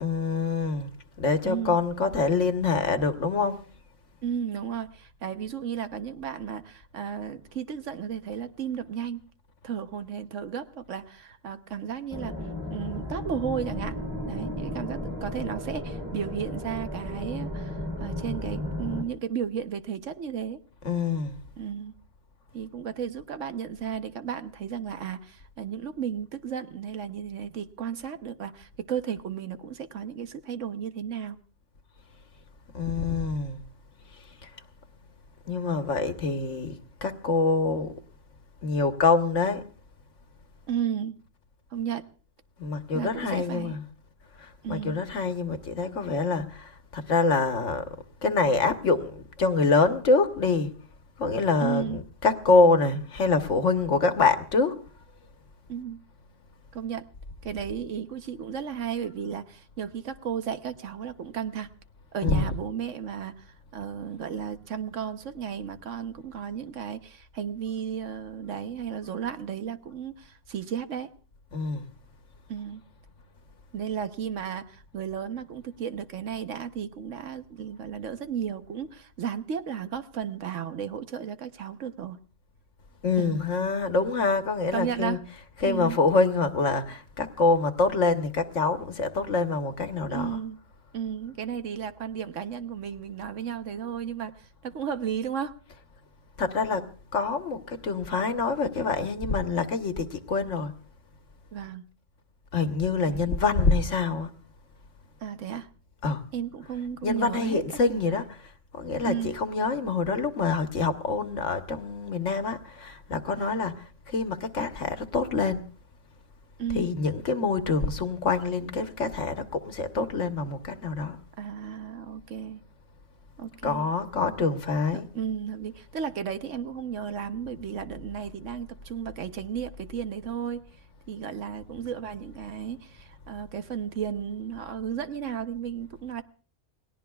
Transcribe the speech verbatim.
Ừm, để cho Ừm. con có thể liên hệ được, đúng không? Ừm, đúng rồi. Đấy, ví dụ như là có những bạn mà à, khi tức giận có thể thấy là tim đập nhanh, thở hổn hển, thở gấp, hoặc là à, cảm giác như là um, toát mồ hôi chẳng hạn. Đấy, những cái cảm giác tự- có thể nó sẽ biểu hiện ra cái ở trên cái ừm, những cái biểu hiện về thể chất như thế. Ừm, Ừm, thì cũng có thể giúp các bạn nhận ra để các bạn thấy rằng là à à, những lúc mình tức giận hay là như thế này thì quan sát được là cái cơ thể của mình nó cũng sẽ có những cái sự thay đổi như thế nào. ừm. Nhưng mà vậy thì các cô nhiều công đấy, Ừm, công nhận mặc dù là rất cũng sẽ hay nhưng mà phải. mặc dù Ừm, rất hay nhưng mà chị thấy có vẻ là thật ra là cái này áp dụng cho người lớn trước đi, có nghĩa là ừm, các cô này hay là phụ huynh của các bạn trước. ừm, công nhận cái đấy ý của chị cũng rất là hay, bởi vì là nhiều khi các cô dạy các cháu là cũng căng thẳng ở nhà, Ừm, bố mẹ mà ờ, gọi là chăm con suốt ngày mà con cũng có những cái hành vi ờ, đấy hay là rối loạn đấy là cũng xì chết đấy. ừm, Ừm. Nên là khi mà người lớn mà cũng thực hiện được cái này đã thì cũng đã gọi là đỡ rất nhiều, cũng gián tiếp là góp phần vào để hỗ trợ cho các cháu được rồi. Ừ. ừm ha, đúng ha, có nghĩa Công là nhận khi không? khi mà Ừ. phụ huynh hoặc là các cô mà tốt lên thì các cháu cũng sẽ tốt lên bằng một cách nào Ừ. đó. Ừ. Cái này thì là quan điểm cá nhân của mình mình nói với nhau thế thôi, nhưng mà nó cũng hợp lý đúng không? Thật ra là có một cái trường phái nói về cái vậy nhưng mà là cái gì thì chị quên rồi. Vâng. Hình như là nhân văn hay sao á. À thế à? Ờ, Em cũng không không nhân văn nhớ hay hết hiện cả. sinh gì đó. Có nghĩa là chị Ừ. không nhớ nhưng mà hồi đó lúc mà chị học ôn ở trong miền Nam á là có nói là khi mà cái cá thể nó tốt lên Ừ. thì những cái môi trường xung quanh liên kết với cá thể nó cũng sẽ tốt lên bằng một cách nào đó. À, ok. Ok. Có có trường phái. Hợp, ừ, hợp lý. Tức là cái đấy thì em cũng không nhớ lắm, bởi vì là đợt này thì đang tập trung vào cái chánh niệm, cái thiền đấy thôi. Thì gọi là cũng dựa vào những cái ờ, cái phần thiền họ hướng dẫn như nào thì mình cũng nói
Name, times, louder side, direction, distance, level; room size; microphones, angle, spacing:
voice 1, 0.0-3.6 20.8-21.4 32.7-33.6 34.4-34.5 35.5-37.9 38.6-39.6 42.6-43.8 44.4-48.0 48.2-50.7 51.2-54.8 62.2-62.5 71.5-71.9 83.0-90.4 96.4-100.7 102.5-104.3 106.0-106.2 107.0-115.6 116.7-121.2 123.6-125.1, left 4 dB, 90° left, 1.6 m, -26 dB
voice 2, 1.4-1.8 4.2-9.2 9.6-12.4 12.7-13.9 14.3-20.6 21.6-21.9 22.5-31.4 40.7-41.1 41.7-42.0 42.9-43.7 44.6-45.0 51.6-52.0 55.7-56.0 56.7-57.1 57.4-61.7 62.1-71.1 72.5-72.8 73.7-82.2 83.2-83.4 84.7-85.2 85.6-86.0 90.1-90.6 90.9-95.5 101.5-101.8 103.1-103.3 105.2-105.7 106.3-107.6 107.9-108.2 109.0-109.3 113.4-113.6 116.6-116.9 121.4-122.6 123.4-123.9 125.1-130.6 131.1-136.2, right 8 dB, 85° right, 1.3 m, -34 dB
sound 1, 12.1-19.0, left 1 dB, 15° right, 2.8 m, -34 dB
28.5 x 19.0 x 2.3 m
omnidirectional pair, 1.2 m